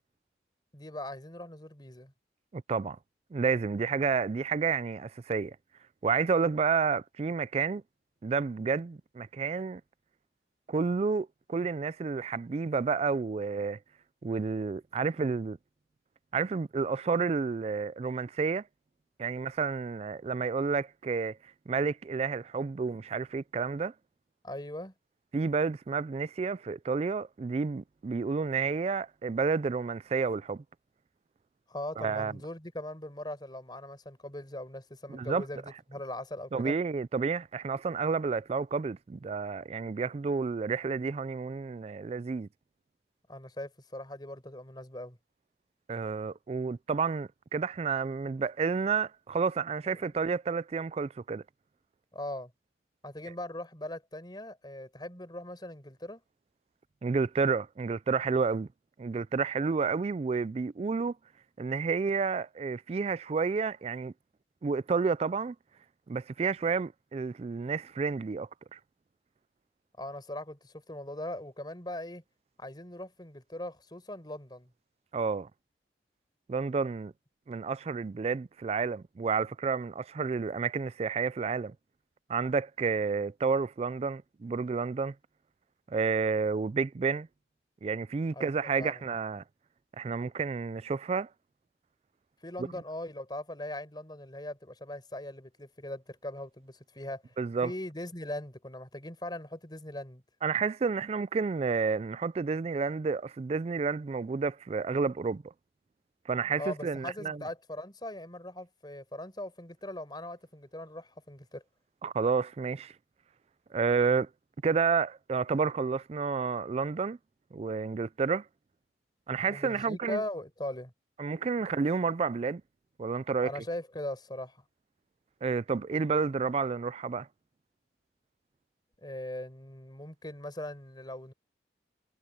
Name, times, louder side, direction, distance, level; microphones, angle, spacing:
voice 1, 0.7-2.1 24.4-24.9 31.7-36.8 43.3-45.2 52.1-52.5 53.0-56.2 70.0-72.2 72.6-74.7 88.3-89.0 92.4-97.3 97.6-100.2 106.6-111.6 119.4-120.9 123.4-124.6 129.0-131.3, left 1 dB, 25° left, 4.6 m, -40 dB
voice 2, 2.5-3.0 3.3-5.6 6.0-7.8 8.2-9.8 10.7-13.8 14.2-15.6 16.3-18.6 19.2-21.4 21.7-23.9 25.3-30.6 32.0-32.3 35.1-35.4 36.5-42.5 45.9-51.4 57.0-58.7 59.0-61.2 61.6-64.1 64.6-65.6 66.1-68.8 75.1-75.5 76.5-77.1 77.5-81.7 82.3-85.1 85.9-87.3 87.8-89.4 90.0-91.3 97.4-97.7 100.4-105.4 106.3-107.4 112.0-112.9 113.7-114.3 114.6-117.2 117.5-118.5 119.3-120.2 121.2-122.6 123.0-123.6 125.4-127.3, right 5 dB, 35° right, 0.3 m, -30 dB
head